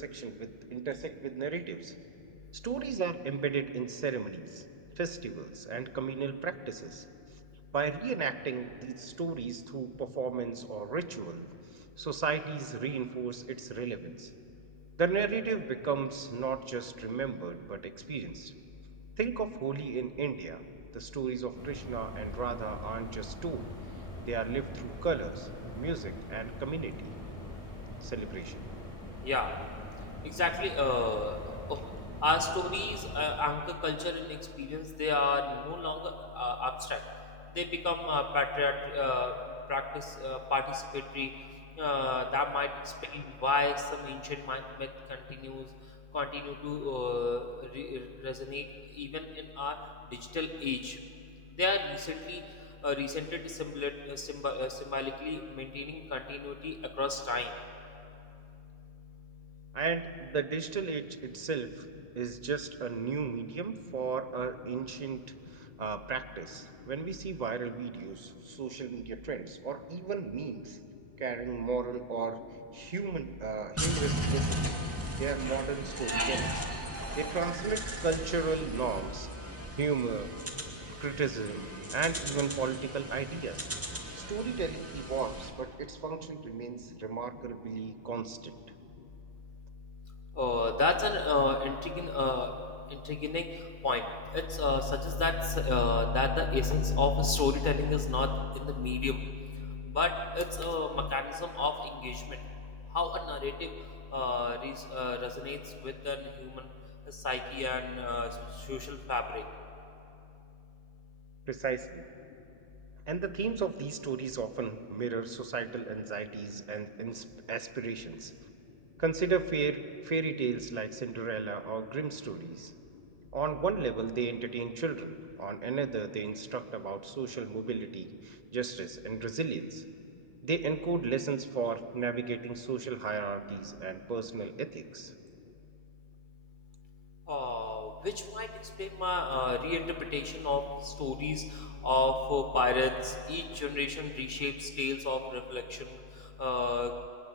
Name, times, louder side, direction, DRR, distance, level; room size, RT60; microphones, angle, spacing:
voice 1, 0.0-1.9 2.5-4.6 5.0-7.0 7.7-11.5 12.0-14.3 15.0-18.5 19.2-20.6 20.9-23.7 24.2-25.5 25.8-27.1 28.0-28.6 59.7-61.8 62.2-70.8 71.2-72.4 72.7-74.8 75.2-76.6 77.2-79.3 79.8-80.3 80.9-83.7 84.1-88.5 111.5-112.0 113.1-118.3 119.0-122.7 123.3-129.8 130.4-135.1, right 5 dB, 45° right, 11 dB, 1.0 m, -34 dB
sound 1, 21.5-33.3, left 1 dB, 35° left, 5.1 m, -43 dB
voice 2, 30.3-31.4 31.7-31.8 32.2-37.0 37.6-39.3 39.7-41.3 41.8-42.7 43.1-44.9 45.4-45.6 46.1-48.6 49.0-49.7 50.3-51.0 51.6-52.4 52.8-53.3 53.6-57.5 90.4-92.5 92.9-93.4 93.8-94.0 94.3-101.7 102.0-102.2 102.9-103.7 104.1-105.6 105.8-106.5 107.2-108.3 108.7-109.4 137.3-138.5 138.8-139.8 140.1-141.4 141.8-145.8 146.4-146.9, left 3 dB, 55° left, 6 dB, 1.1 m, -31 dB
Complex Organ, 73.8-85.5, equal, 15° right, 2.4 m, -36 dB
23.0 x 19.5 x 9.5 m, 2.8 s
omnidirectional pair, 1.0 m